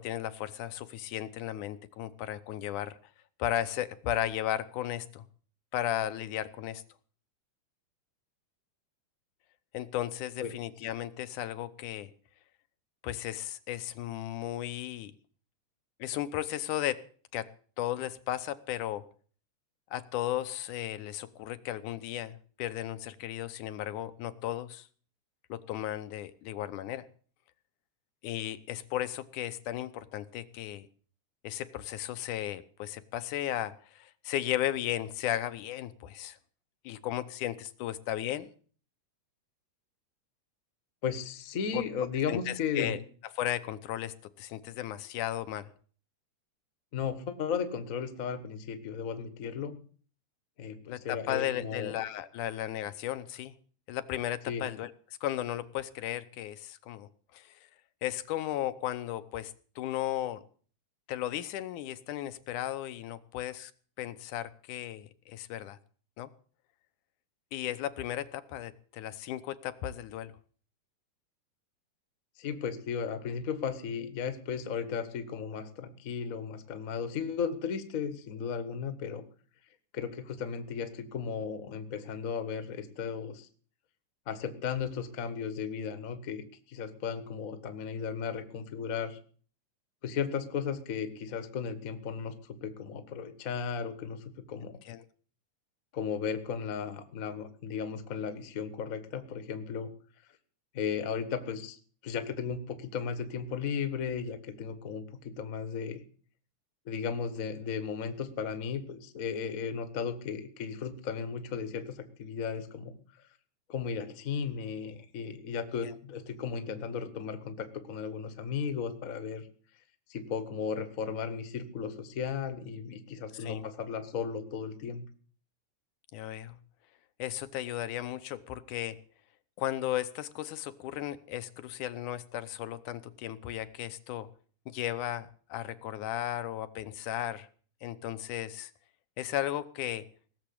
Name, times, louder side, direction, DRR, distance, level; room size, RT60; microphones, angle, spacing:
voice 1, 0.0-3.0 3.4-5.3 5.7-6.8 9.7-12.1 13.0-15.1 16.0-17.0 17.3-17.5 17.8-19.0 19.9-24.9 25.5-27.1 28.2-30.9 31.4-36.4 36.8-38.5 41.7-41.8 42.3-43.0 43.4-45.7 50.9-53.5 53.9-54.9 55.2-57.6 58.0-60.4 61.1-63.7 64.0-65.8 66.2-66.3 67.5-70.3 94.9-95.0 115.8-115.9 123.4-123.7 126.1-126.6 127.2-129.0 129.6-134.3 134.7-137.5 137.8-138.7 139.2-140.1, left 12 dB, 80° left, 12 dB, 2.3 m, -35 dB
voice 2, 41.0-42.9 46.9-49.8 50.6-51.9 54.5-54.7 72.4-79.2 79.9-83.5 84.3-89.2 90.0-94.8 95.9-99.9 100.7-106.0 106.8-113.0 113.7-119.5 120.1-125.0, left 6 dB, 40° left, 10 dB, 1.3 m, -35 dB
18.5 x 7.3 x 8.6 m, 0.44 s
omnidirectional pair, 3.6 m